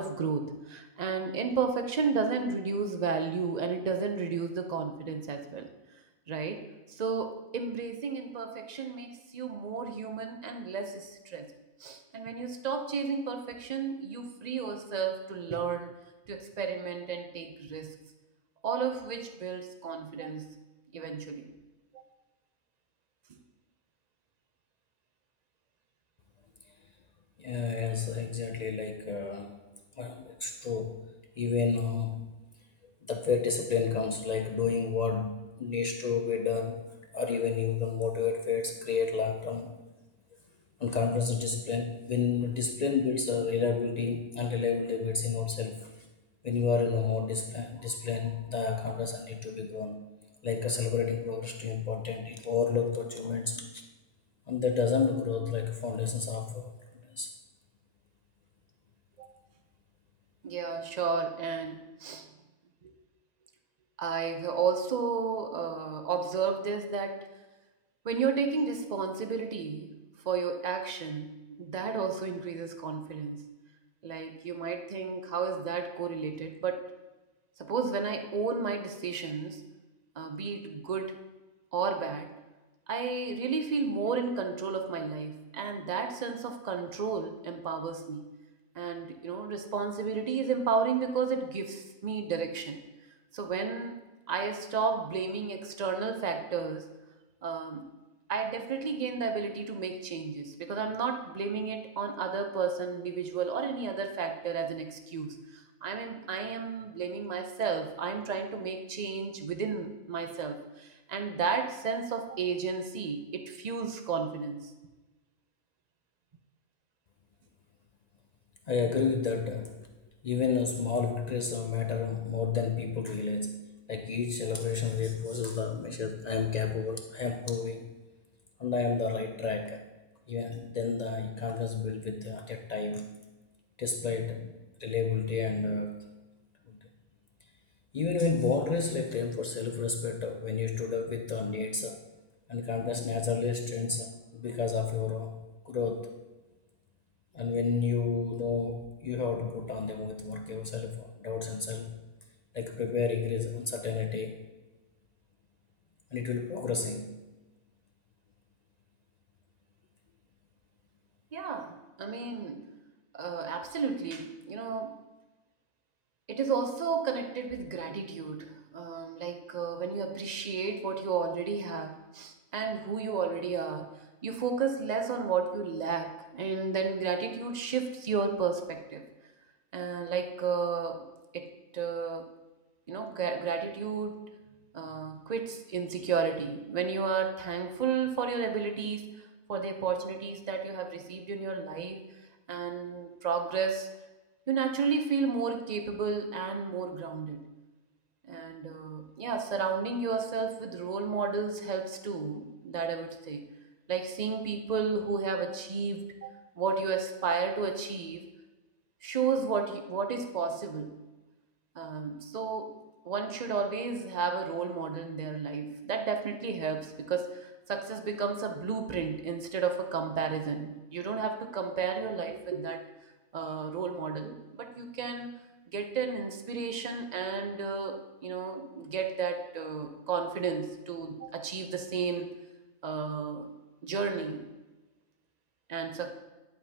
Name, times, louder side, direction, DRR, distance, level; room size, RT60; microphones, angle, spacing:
voice 1, 0.0-5.7 6.3-6.6 6.9-11.5 11.8-15.9 16.3-17.9 18.6-20.5 20.9-21.5 59.2-59.3 60.4-62.3 62.8-62.9 64.0-67.2 68.0-69.9 70.3-73.5 74.0-76.8 77.6-79.6 80.2-81.1 81.7-82.3 82.9-88.3 88.7-92.8 93.3-94.0 94.3-96.9 97.4-97.8 98.3-114.7 161.3-162.7 163.1-165.0 166.3-173.9 174.2-179.0 179.7-181.0 181.3-181.5 181.7-182.2 182.9-184.3 184.7-189.1 189.5-192.0 192.5-193.9 194.5-197.5 198.2-203.4 203.9-208.2 209.0-211.0 211.7-212.8 213.0-222.8 223.3-225.3 225.7-232.3 232.8-233.5 233.8-234.4 235.7-236.1, right 5 dB, 40° right, 6 dB, 0.6 m, -32 dB
voice 2, 27.4-29.6 30.0-31.0 31.4-32.3 33.0-39.8 40.8-45.9 46.4-50.0 50.4-53.8 54.5-56.8 57.0-57.3 118.7-119.9 120.2-127.9 128.6-129.9 130.3-133.2 133.8-134.5 134.8-136.1 136.7-136.8 137.9-142.0 142.5-146.2 147.3-152.0 152.5-154.5 156.1-157.2, left 5 dB, 85° left, 5 dB, 0.3 m, -31 dB
10.5 x 7.8 x 2.8 m, 1.1 s
omnidirectional pair, 1.5 m